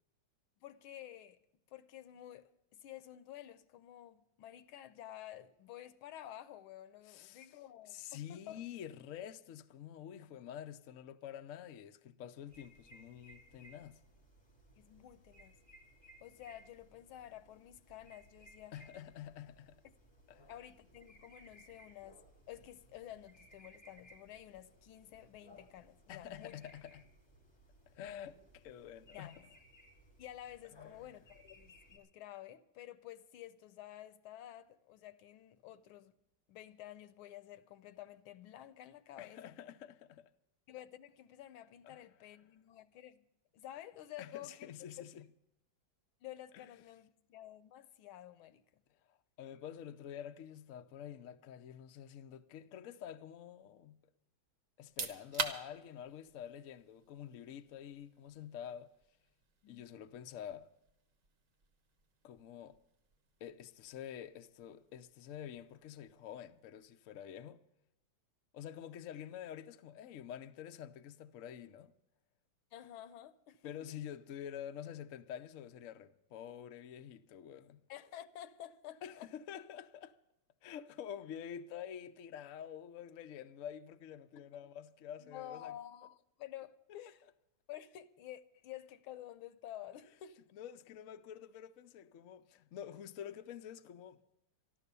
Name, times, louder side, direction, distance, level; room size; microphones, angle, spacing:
voice 1, 0.6-1.4 1.7-8.6 14.8-15.6 16.2-18.8 19.8-19.9 20.5-22.2 22.5-26.6 29.1-29.5 30.2-36.1 36.5-39.5 40.7-43.3 43.5-44.7 45.0-45.2 46.2-48.8 59.6-59.9 72.7-73.7 77.9-79.3 85.2-87.2 87.7-90.4, left 12 dB, 90° left, 1.6 m, -51 dB
voice 2, 7.1-7.5 7.9-14.0 18.7-19.8 20.3-20.5 26.1-27.1 27.9-29.4 30.7-31.1 39.2-40.3 41.8-42.0 44.2-45.3 46.5-46.7 49.1-54.0 54.8-58.9 59.7-60.7 62.2-62.8 63.4-67.6 68.5-71.9 73.6-77.9 79.0-80.1 80.6-85.8 90.5-94.2, left 9 dB, 65° left, 0.8 m, -48 dB
sound 1, 12.5-32.0, equal, 10° left, 2.8 m, -62 dB
sound 2, 54.7-67.4, right 5 dB, 45° right, 1.5 m, -48 dB
13.0 x 12.5 x 6.8 m
omnidirectional pair, 2.2 m